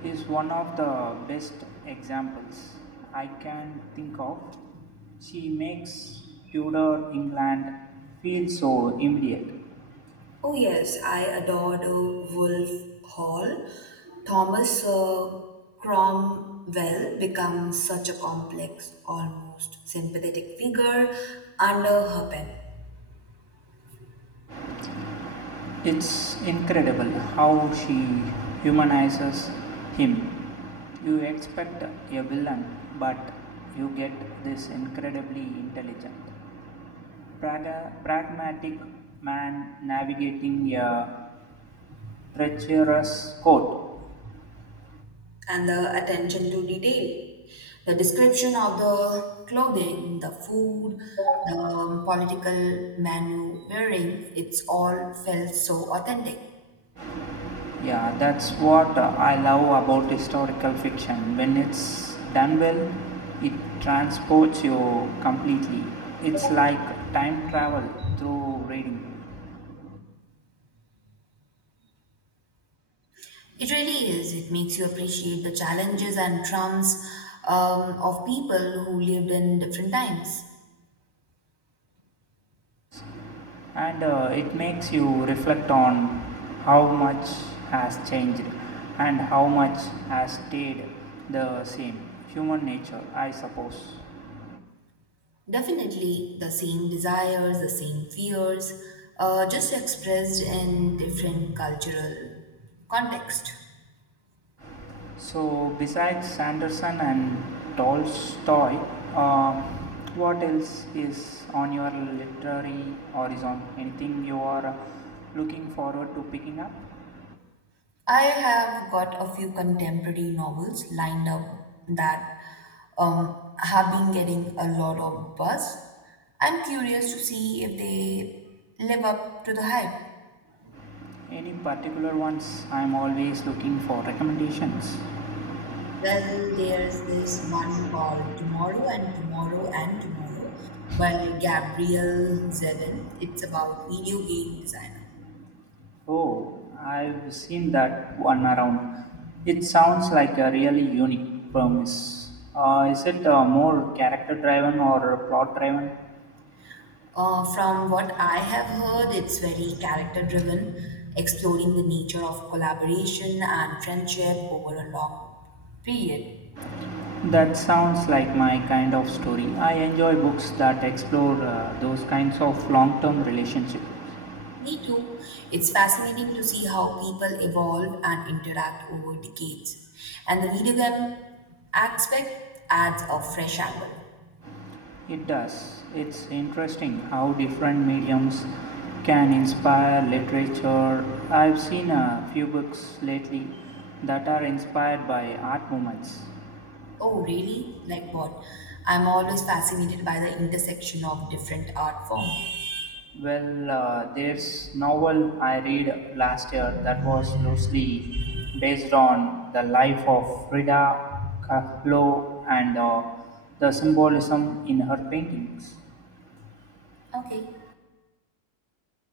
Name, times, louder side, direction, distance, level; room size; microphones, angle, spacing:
voice 1, 0.0-4.8 5.2-7.8 8.2-10.2 24.5-41.2 42.0-43.8 44.3-44.6 57.0-70.0 82.9-94.6 104.6-117.4 130.7-141.0 142.4-143.6 144.1-144.5 144.8-145.5 146.1-155.9 166.6-175.6 176.4-176.8 184.4-197.1 197.9-198.0 203.1-208.0 208.5-211.0 211.4-213.1 213.5-216.5, right 3 dB, 45° right, 2.9 m, -25 dB
voice 2, 6.1-6.6 10.4-15.4 15.8-22.5 23.9-24.1 42.0-42.4 45.5-47.2 47.5-56.4 66.3-66.5 68.0-68.2 73.2-80.4 95.5-102.4 102.9-103.6 118.1-121.6 121.9-125.8 126.4-128.3 128.8-130.0 136.0-140.7 140.9-144.9 149.2-149.5 151.5-151.8 156.6-156.8 157.1-165.3 165.8-166.3 174.6-181.1 181.7-182.4 182.7-184.0 193.5-193.6 197.0-203.0 206.7-208.8 217.1-217.7, right 1 dB, 15° right, 1.3 m, -26 dB
30.0 x 24.0 x 6.7 m
omnidirectional pair, 1.8 m